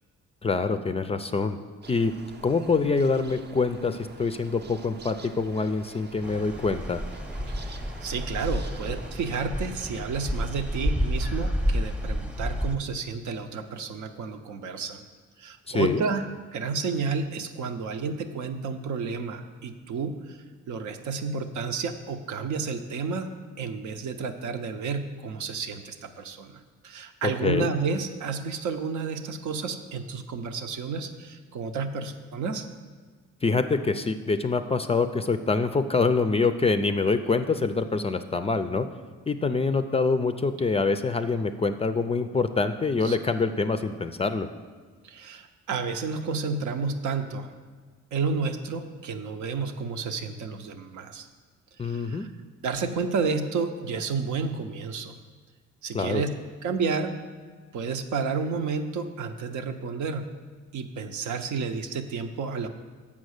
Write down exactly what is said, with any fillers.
Claro, tienes razón. ¿Y cómo podría yo darme cuenta si estoy siendo poco empático con alguien sin que me doy cuenta? Sí, claro, puedes fijarte si hablas más de ti mismo que de preguntar cómo se siente la otra persona cuando conversan. Sí, Otra gran señal es cuando alguien te cuenta un problema y tú lo restas importancia o cambias el tema en vez de tratar de ver cómo se siente esta persona. ok. ¿Alguna vez has visto alguna de estas cosas en tus conversaciones con otras personas? Fíjate que sí, de hecho me ha pasado que estoy tan enfocado en lo mío que ni me doy cuenta si la otra persona está mal, ¿no? Y también he notado mucho que a veces alguien me cuenta algo muy importante y yo le cambio el tema sin pensarlo. A veces nos concentramos tanto en lo nuestro que no vemos cómo se sienten los demás. Ujú, Darse cuenta de esto ya es un buen comienzo. Si quieres claro. cambiar, puedes parar un momento antes de responder y pensar si le diste tiempo a la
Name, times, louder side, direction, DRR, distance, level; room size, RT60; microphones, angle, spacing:
voice 1, 0.4-1.6 1.9-2.1 2.4-7.0 15.7-16.0 27.4-27.7 33.4-38.9 39.3-44.5 51.8-52.3 55.9-56.2, left 4 dB, 20° left, 9 dB, 0.4 m, -25 dB
sound 1, 1.8-9.1, right 4 dB, 35° right, 0.6 m, -47 dB
sound 2, 6.2-12.7, equal, 5° right, 0.7 m, -30 dB
voice 2, 7.5-15.0 15.4-16.2 16.5-20.4 20.7-23.3 23.6-32.7 43.0-43.2 45.0-47.5 48.1-51.3 51.8-52.3 52.6-55.2 55.8-56.3 56.6-57.2 57.7-60.3 60.7-62.7, right 5 dB, 70° right, 7 dB, 0.7 m, -31 dB
7.2 x 5.2 x 6.5 m, 1.5 s
cardioid pair, 90°, 30 cm